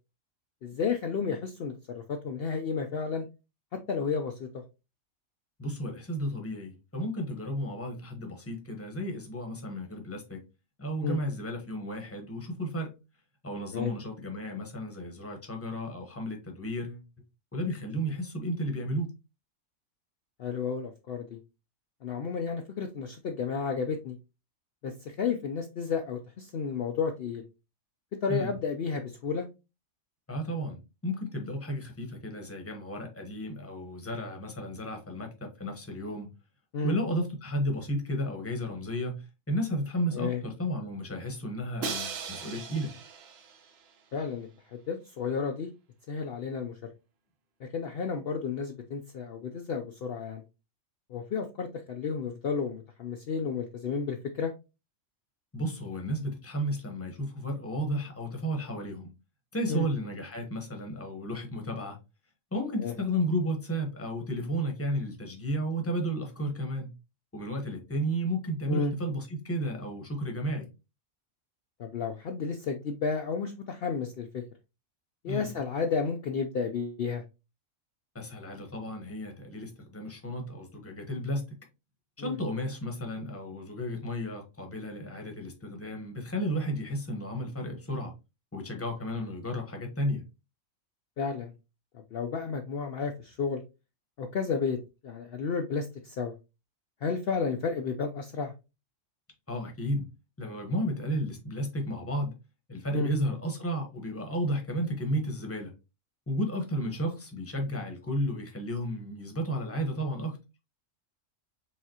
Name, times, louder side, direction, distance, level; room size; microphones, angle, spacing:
voice 1, 0.6-3.3 3.7-4.5 11.0-11.2 13.7-13.9 20.4-21.4 22.0-24.2 24.8-24.9 25.2-27.4 28.2-29.5 36.7-37.0 40.1-40.4 44.1-45.7 46.1-46.7 47.6-50.4 51.1-54.5 59.7-59.8 62.8-62.9 68.7-68.9 71.8-74.4 75.2-77.2 82.2-82.4 91.2-91.5 92.1-93.6 94.2-94.8 95.0-96.3 97.0-98.5 102.9-103.1, left 5 dB, 60° left, 0.7 m, -32 dB
voice 2, 5.6-10.4 10.8-12.9 13.4-17.0 17.5-19.1 28.3-28.5 30.3-36.3 36.8-42.9 55.5-59.1 59.5-62.0 62.5-66.9 67.3-70.7 75.3-75.5 78.1-81.4 82.2-88.1 88.5-90.2 99.5-100.1 100.4-102.3 102.7-105.7 106.3-110.4, equal, 10° left, 1.0 m, -33 dB
Crash cymbal, 41.8-43.8, right 5 dB, 55° right, 0.9 m, -38 dB
4.9 x 3.6 x 2.8 m
omnidirectional pair, 1.3 m